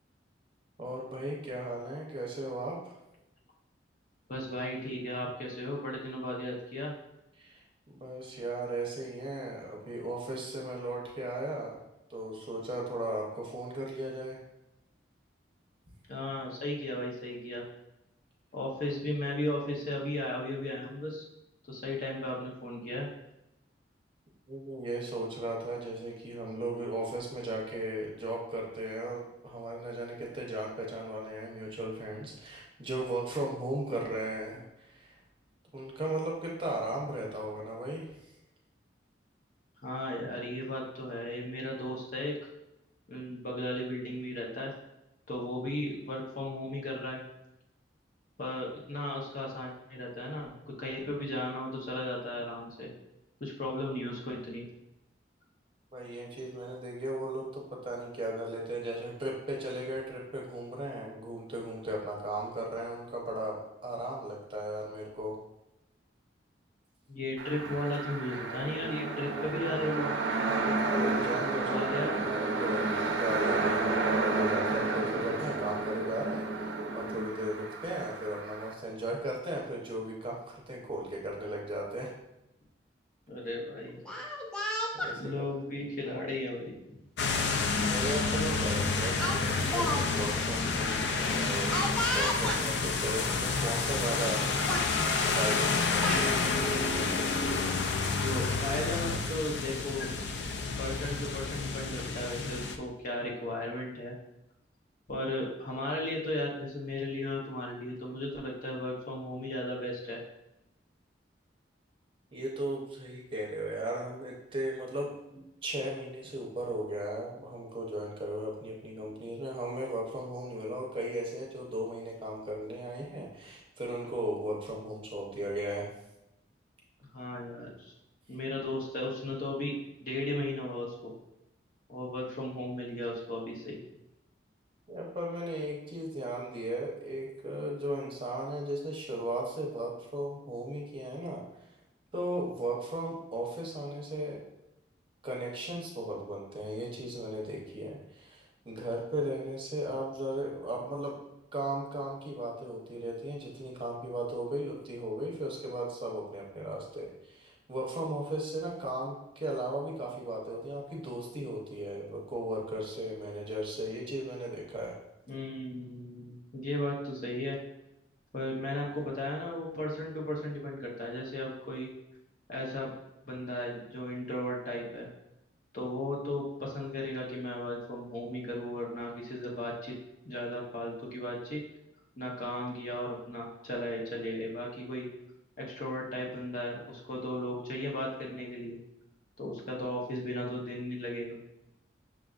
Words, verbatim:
और भाई क्या हाल है, कैसे हो आप? बस भाई ठीक है। आप कैसे हो? बड़े दिनों बाद याद किया। बस यार ऐसे ही हैं। अभी ऑफिस से मैं लौट के आया तो सोचा थोड़ा आपको फ़ोन कर लिया जाए। हाँ, सही किया भाई, सही किया। ऑफिस भी मैं भी ऑफिस से अभी आया अभी अभी आया हूँ बस। तो सही टाइम पे आपने फ़ोन किया है। ये सोच रहा था जैसे कि हम लोग ऑफिस में जाके जॉब करते हैं और हमारे न जाने कितने जान पहचान वाले हैं म्यूचुअल फ्रेंड्स जो वर्क फ्रॉम होम कर रहे हैं। तो उनका मतलब कितना आराम रहता होगा ना भाई। हाँ यार, ये बात तो है। ये मेरा दोस्त है एक, अम, बगल वाली बिल्डिंग में ही रहता है। तो वो भी वर्क फ्रॉम होम ही कर रहा है। पर इतना उसका आसान नहीं रहता है ना, कोई कहीं पे भी जाना हो तो चला जाता है आराम से। कुछ प्रॉब्लम नहीं है उसको इतनी। भाई ये चीज मैंने देखी है, वो लोग तो पता नहीं क्या कर लेते हैं, जैसे ट्रिप पे चले गए, ट्रिप पे घूम रहे हैं, घूमते घूमते अपना काम कर रहे हैं। उनका बड़ा आराम लगता है यार मेरे को। ये ट्रिप वाला तो मुझे पता नहीं यार, ये ट्रिप पे भी जा रहे हो आप? अरे जाएंगे जाएंगे बढ़िया है। यार, पूरे गाड़ी वाड़ी में ट्रिप पे बैठे हैं, काम करके आ रहे हैं और थोड़ी देर रुकते हैं, फिर अपना मस्त एंजॉय करते हैं, फिर जो भी काम करते हैं खोल के करने लग जाते हैं। अरे भाई, ऐसे कर। लोग भी खिलाड़ी हैं भाई। मेरे यहाँ तो नहीं करेंगे ऐसे, मेरे को वर्क फ्रॉम होम ऑफिस में तो फिर मौका ज़्यादा फायदेमंद है। तो फायदेमंद तो देखो, पर्सन टू पर्सन डिपेंड करता है वैसे उसको क्या रिक्वायरमेंट है। पर हमारे लिए तो यार, जैसे मेरे लिए और तुम्हारे लिए, तो मुझे तो लगता है वर्क फ्रॉम होम ही ज़्यादा बेस्ट है। ये तो सही कह रहे हो यार। हम इतने मतलब छह महीने से ऊपर हो गया है हमको ज्वाइन करे हुए अपनी अपनी कंपनीज में, हमें वर्क फ्रॉम होम नहीं मिला। और कई ऐसे हैं जो दो महीने काम करने आए हैं, फिर उनको वर्क फ्रॉम होम सौंप दिया गया है। हाँ यार, मेरा दोस्त है, उसने तो अभी डेढ़ ही महीना हुआ उसको, और वर्क फ्रॉम होम मिल गया उसको अभी से ही। यार पर मैंने एक चीज ध्यान दी है, एक जो इंसान है जिसने शुरुआत से वर्क फ्रॉम होम ही किया है ना, तो वर्क फ्रॉम ऑफिस आने से कनेक्शंस बहुत बनते हैं। ये चीज मैंने देखी है। घर पे रहने से आप जरा आप मतलब काम काम की बातें होती रहती हैं, जितनी काम की बात हो गई उतनी हो गई, फिर उसके बाद सब अपने अपने रास्ते। वर्क फ्रॉम ऑफिस से ना काम के अलावा भी काफ़ी बातें होती हैं, आपकी दोस्ती होती है कोवर्कर से, मैनेजर से। ये चीज़ मैंने देखा है। हम्म, ये बात तो सही है। पर मैंने आपको बताया ना, वो पर्सन टू पर्सन डिपेंड करता है। जैसे अब कोई ऐसा बंदा है जो इंट्रोवर्ट टाइप है, तो वो तो पसंद करेगा कि मैं वर्क फ्रॉम होम ही करूँ और ना किसी से बातचीत, ज़्यादा फालतू की बातचीत, ना काम किया और अपना चला चले गए। बाकी कोई एक्सट्रोवर्ट टाइप बंदा है, उसको तो लोग चाहिए बात करने के लिए, तो उसका तो ऑफिस बिना तो दिन नहीं लगेगा।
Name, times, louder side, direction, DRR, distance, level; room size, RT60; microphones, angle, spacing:
voice 1, 0.8-2.9 7.4-11.8 12.1-14.4 24.5-35.2 35.7-38.1 55.9-65.4 70.9-82.1 84.9-85.4 87.8-91.7 92.1-94.4 95.4-96.1 112.3-125.9 134.9-141.4 142.1-144.4 145.2-151.1 151.5-164.9, right 1 dB, 30° right, -2 dB, 0.7 m, -36 dB
voice 2, 4.3-6.9 16.1-17.6 18.5-21.2 21.7-23.1 39.8-42.5 43.1-44.7 45.3-47.2 48.4-52.9 53.4-54.6 67.1-70.1 71.6-72.2 83.3-84.0 85.2-87.0 98.1-100.1 100.8-104.1 105.1-110.2 127.1-127.9 128.3-131.1 131.9-133.8 165.3-167.6 168.3-171.9 172.5-172.9 173.3-175.1 175.7-179.9 180.2-181.6 182.2-185.1 185.6-188.8 189.4-191.4, left 1 dB, 45° left, -2 dB, 0.8 m, -36 dB
sound 1, 67.4-78.7, right 3 dB, 80° right, 0.6 m, -31 dB
Speech, 83.9-85.1 86.1-86.3 87.5-87.6 88.0-88.2 89.2-90.0 90.3-90.4 91.7-92.6 93.5-93.6 94.0-94.4 94.7-94.9 95.7-96.3, equal, 5° left, 0.4 m, -33 dB
sound 2, 87.2-102.8, left 4 dB, 70° left, 0.4 m, -30 dB
6.0 x 2.5 x 2.4 m, 0.90 s
head